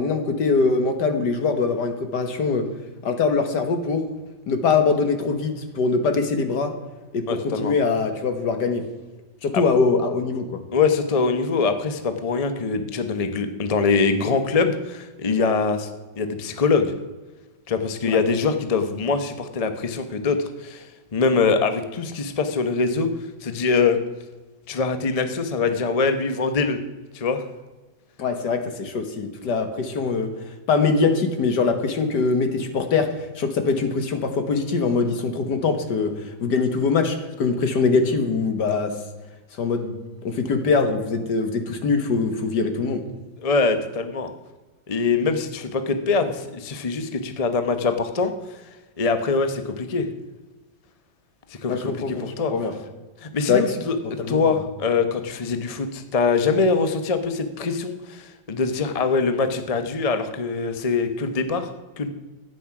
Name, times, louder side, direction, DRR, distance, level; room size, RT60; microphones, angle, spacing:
voice 1, 0.0-2.7 3.0-4.1 4.5-6.7 7.1-8.8 9.4-10.6 18.0-18.2 28.2-30.3 30.7-33.1 33.4-39.0 39.6-43.1 51.7-52.7 53.5-53.8 54.2-54.5, left 4 dB, 60° left, 7 dB, 1.9 m, -23 dB
voice 2, 7.3-7.7 9.5-9.6 10.7-15.9 16.2-16.9 17.7-23.1 23.4-24.0 24.7-26.8 27.1-27.4 43.4-44.3 44.9-48.6 49.0-50.1 51.6-52.5 53.2-54.0 54.3-61.7 62.0-62.1, left 4 dB, 35° left, 8 dB, 0.5 m, -23 dB
12.5 x 9.2 x 5.9 m, 1.2 s
omnidirectional pair, 2.1 m